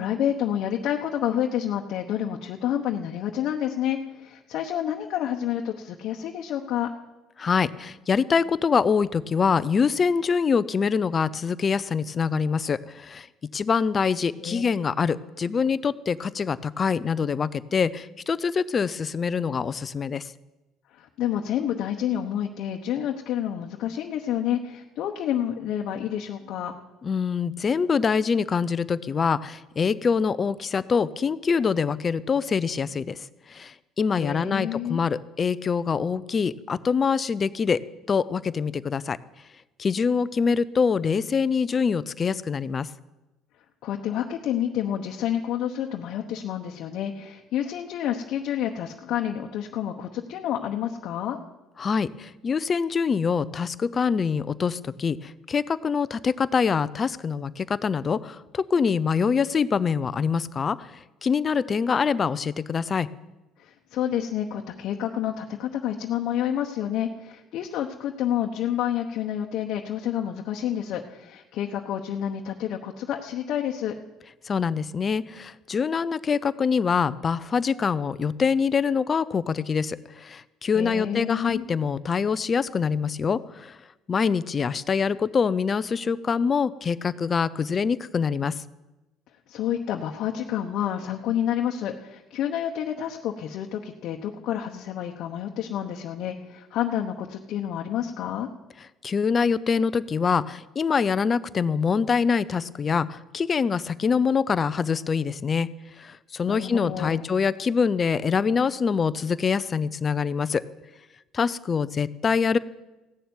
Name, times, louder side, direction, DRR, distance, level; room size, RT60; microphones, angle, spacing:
voice 1, 0.0-6.9 14.4-14.6 20.9-26.7 34.2-35.0 43.8-51.4 63.6-73.9 80.7-81.6 89.5-98.5 106.4-107.2, left 10 dB, 65° left, 1 dB, 1.0 m, -29 dB
voice 2, 7.4-13.3 13.5-20.2 27.0-33.2 33.5-37.8 38.1-39.2 39.8-42.9 51.8-60.8 61.2-63.1 74.5-83.8 84.1-88.5 99.0-105.7 106.0-110.6 111.3-112.6, left 6 dB, 30° left, 16 dB, 0.6 m, -25 dB
15.5 x 7.0 x 9.4 m, 1.0 s
cardioid pair, 110°, 0 cm